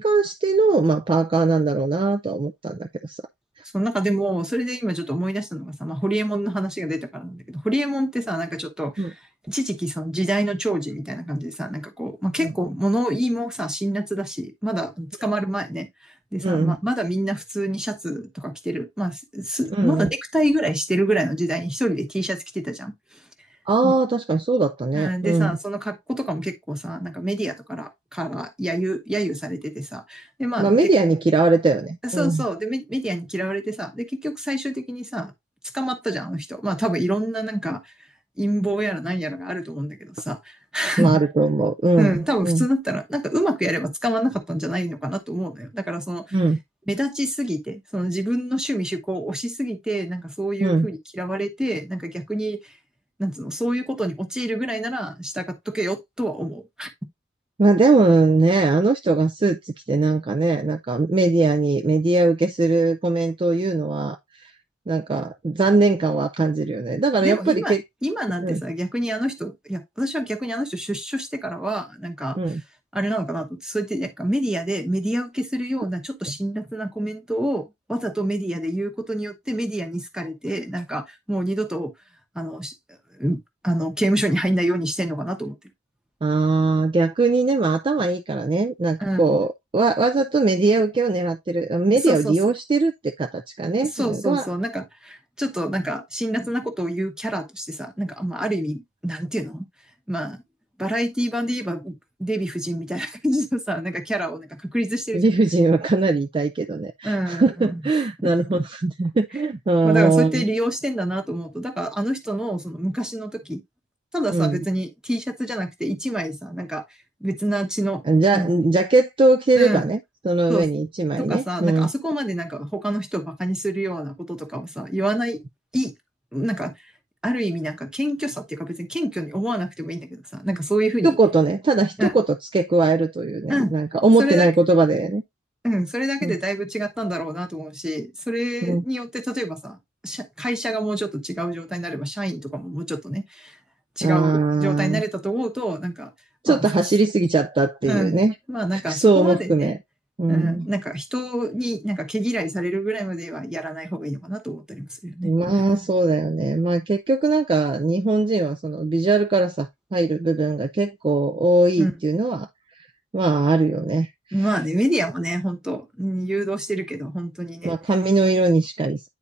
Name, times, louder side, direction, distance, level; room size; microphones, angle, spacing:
voice 1, 0.0-3.2 3.6-3.7 9.0-9.1 16.4-16.8 19.7-20.1 23.7-25.6 30.6-32.4 41.0-42.7 46.3-46.6 50.6-50.9 57.6-64.5 64.9-67.8 68.4-68.6 72.3-72.6 76.3-76.4 86.2-94.5 105.1-110.4 114.3-114.7 118.0-120.0 120.2-121.9 131.0-132.3 132.5-135.2 136.2-136.4 138.6-138.8 144.0-145.0 146.4-148.3 148.7-149.8 150.2-150.7 155.2-162.5 162.8-162.9 163.1-164.1 167.6-169.1, right 3 dB, 25° right, 0.3 m, -20 dB
voice 2, 3.7-9.1 9.5-15.9 16.3-22.9 23.8-23.9 24.9-30.8 32.0-35.3 35.7-37.9 38.4-41.2 42.0-46.4 46.9-52.6 53.2-56.9 67.2-67.7 68.0-72.6 72.9-81.9 82.3-82.7 83.1-85.6 89.0-89.3 92.1-92.3 93.9-99.7 100.1-100.4 100.8-101.9 102.2-105.2 107.0-107.8 108.2-108.6 109.8-113.6 114.1-116.8 117.2-118.0 118.3-118.5 119.6-119.9 120.5-120.7 121.2-125.4 125.7-125.9 126.3-126.7 127.2-131.2 132.0-132.1 133.5-133.7 134.2-134.5 135.6-139.8 140.0-143.5 144.0-146.1 146.4-146.7 147.9-149.7 150.3-155.3 161.8-161.9 164.3-167.7, right 1 dB, 5° right, 1.0 m, -26 dB
9.6 x 4.2 x 2.5 m
head